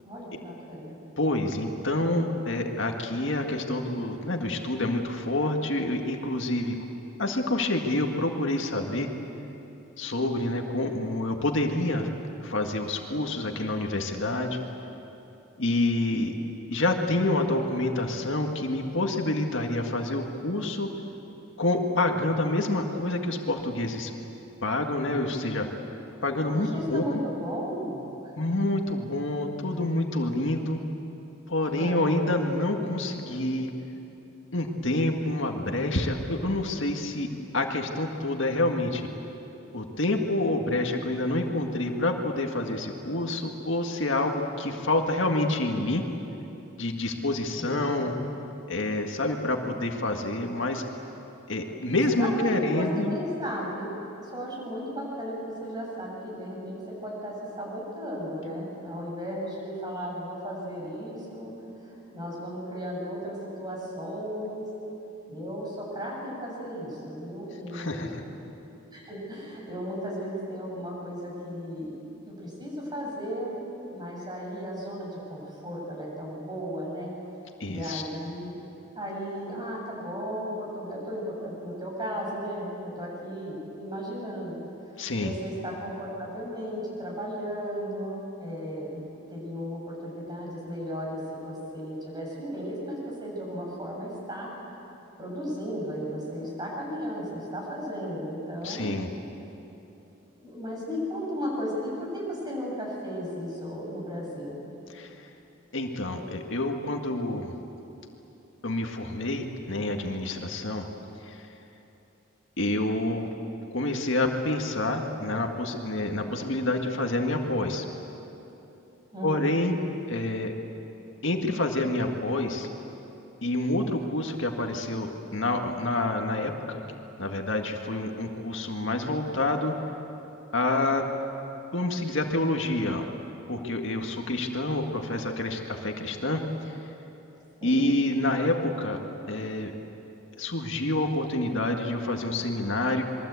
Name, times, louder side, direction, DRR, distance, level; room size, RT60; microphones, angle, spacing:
voice 1, 0.0-1.0 21.9-22.0 26.5-28.3 31.7-32.0 47.6-48.2 51.9-52.9 53.1-53.8 54.2-61.5 61.8-64.6 65.3-68.3 68.9-72.0 72.2-73.5 73.9-77.1 77.7-78.6 78.9-84.6 85.2-94.5 95.2-98.9 100.4-104.6 119.1-119.4 137.6-138.0, equal, 20° right, -3 dB, 7.4 m, -35 dB
voice 2, 1.2-6.8 7.2-9.1 10.0-12.1 12.4-14.6 15.6-16.3 16.7-20.9 21.6-24.1 24.6-25.7 26.2-27.1 28.4-30.8 31.5-33.7 34.5-37.3 37.5-39.1 39.7-46.0 46.8-48.1 48.7-50.8 51.5-53.2 67.7-68.2 77.6-78.0 85.0-85.4 98.6-99.1 104.9-105.3 105.7-107.5 108.6-110.9 111.2-111.5 112.6-113.3 113.7-117.8 119.2-119.8 120.1-120.5 121.2-122.7 123.4-126.8 127.2-129.7 130.5-131.0 131.7-133.0 133.5-136.8 137.6-139.0 139.3-139.7 140.3-143.0, left 2 dB, 65° left, 3 dB, 1.9 m, -27 dB
27.0 x 22.5 x 8.3 m, 3.0 s
head